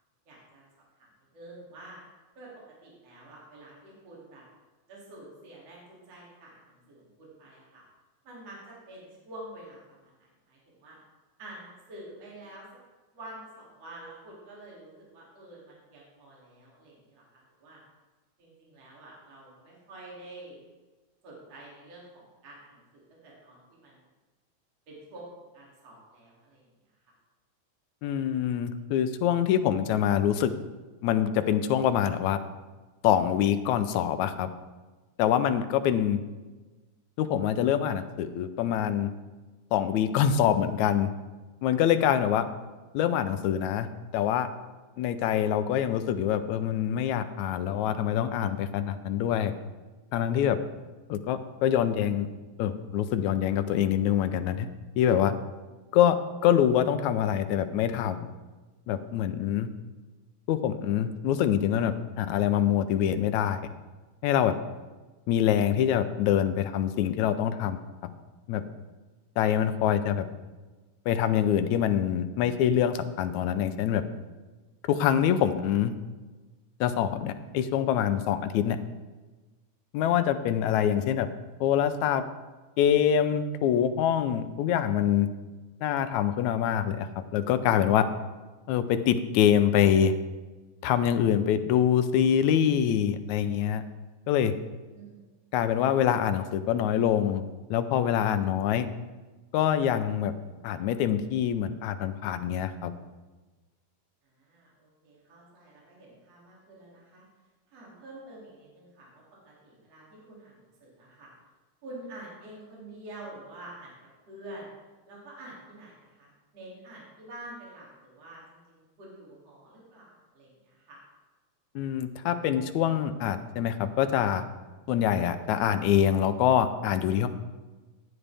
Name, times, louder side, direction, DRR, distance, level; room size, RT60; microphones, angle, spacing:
voice 1, 0.3-0.7 0.9-2.0 2.4-2.5 2.8-4.5 4.9-7.8 8.2-11.0 11.4-12.7 13.1-17.8 18.4-20.6 21.2-24.0 24.9-25.3 25.5-26.7 59.5-59.6 94.9-95.2 104.2-107.3 107.7-111.3 111.8-114.7 115.1-121.0, right 1 dB, 55° right, -5 dB, 3.8 m, -48 dB
voice 2, 28.0-30.5 31.0-32.4 33.0-34.5 35.2-36.2 37.2-39.1 39.7-41.1 41.6-42.5 42.9-43.9 44.1-44.5 45.0-49.5 50.1-50.6 51.1-52.3 52.6-54.7 55.0-55.3 55.9-56.2 56.4-58.2 58.9-59.7 60.5-63.7 64.2-64.5 65.3-67.8 68.5-68.6 69.4-70.3 71.1-74.0 74.9-75.9 76.8-78.8 79.9-81.3 81.6-82.2 82.8-85.3 85.8-88.1 88.7-90.1 90.8-93.8 94.3-94.5 95.5-97.4 97.7-98.9 99.5-100.3 100.6-102.9 121.8-124.5 124.9-127.3, left 9 dB, 75° left, 10 dB, 2.0 m, -25 dB
15.0 x 10.0 x 3.5 m, 1.2 s
omnidirectional pair, 3.5 m